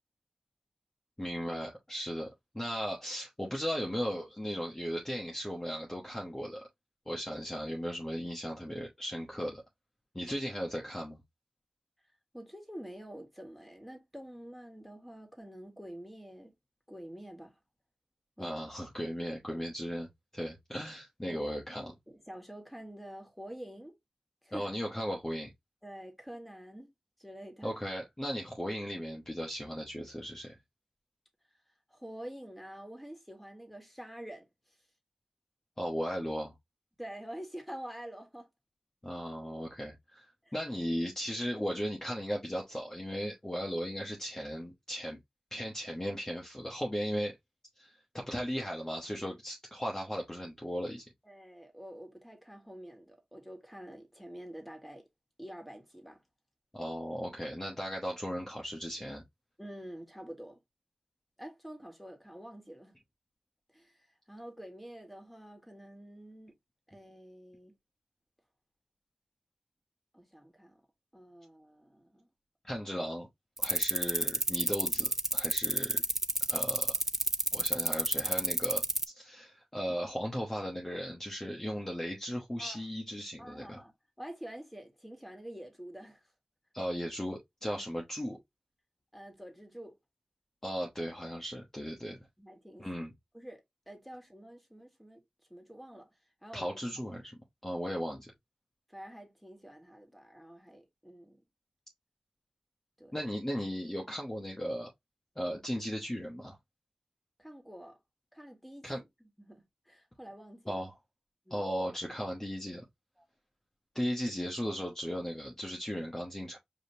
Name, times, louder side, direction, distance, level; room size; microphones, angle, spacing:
voice 1, 1.2-6.6 7.1-9.6 10.1-11.2 18.4-20.1 20.3-21.9 24.5-25.5 27.6-30.6 35.8-36.5 39.0-45.2 45.5-47.4 47.8-51.0 56.7-59.2 72.6-73.3 73.6-76.0 76.5-77.0 77.5-83.8 86.7-88.4 90.6-92.2 92.8-93.1 96.5-98.3 103.1-104.9 105.4-106.6 108.8-109.0 110.7-110.9 111.5-112.8 113.9-116.6, equal, 20° left, 0.9 m, -36 dB
voice 2, 12.3-16.5 16.9-17.5 18.4-18.5 21.3-21.4 21.8-23.9 24.4-24.7 25.8-26.9 27.2-27.8 31.9-34.5 37.0-38.5 40.4-40.5 51.2-55.0 55.4-56.2 59.6-60.6 61.4-63.0 63.7-66.5 66.9-67.7 70.1-70.8 71.1-72.3 82.6-82.8 83.4-83.9 84.2-86.3 89.1-90.0 92.4-92.9 93.3-95.2 95.5-96.1 96.4-96.7 98.9-101.4 103.0-103.2 107.4-108.0 108.3-110.8 111.4-111.7 113.2-113.3, equal, ahead, 1.6 m, -47 dB
sound 1, 73.6-79.0, right 1 dB, 20° right, 0.3 m, -29 dB
4.9 x 2.8 x 2.8 m
wide cardioid pair, 65°, 2 cm